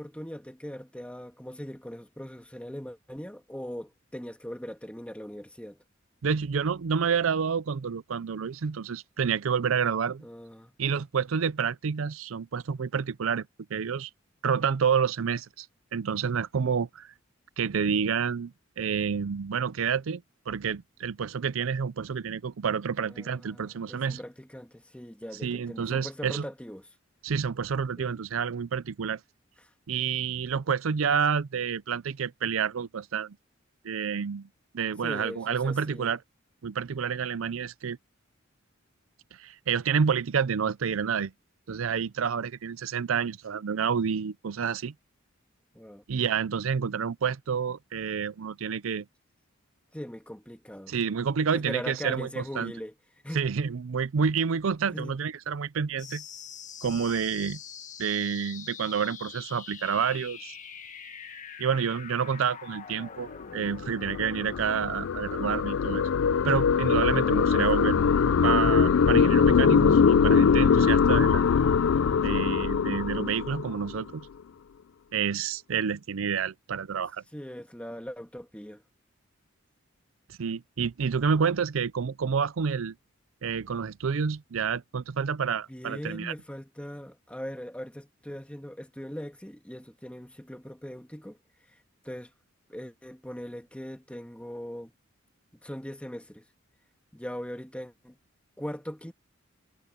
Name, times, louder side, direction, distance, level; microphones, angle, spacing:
voice 1, 0.0-5.8 10.2-10.7 23.0-26.9 28.0-28.2 35.0-36.2 45.7-46.0 49.9-50.9 51.5-52.9 53.2-53.5 54.9-55.2 77.3-78.8 85.7-91.4 92.0-92.3 92.7-94.9 95.6-96.4 97.1-98.2 98.6-99.1, equal, 5° left, 2.2 m, -40 dB
voice 2, 6.2-10.2 10.8-13.5 13.7-14.1 14.4-15.7 15.9-17.1 17.6-24.2 25.4-26.4 27.2-29.2 29.9-33.4 33.8-34.5 34.7-36.2 36.6-38.0 39.4-41.3 41.7-44.9 46.1-49.1 50.9-52.7 53.3-56.2 56.8-57.6 58.0-60.6 61.6-66.1 66.4-68.0 68.4-71.4 72.2-74.3 75.1-77.2 80.4-82.9 83.4-86.3, right 6 dB, 85° right, 0.5 m, -29 dB
sound 1, 56.0-67.0, left 7 dB, 40° left, 1.7 m, -45 dB
sound 2, 63.4-74.0, left 6 dB, 70° left, 0.4 m, -22 dB
head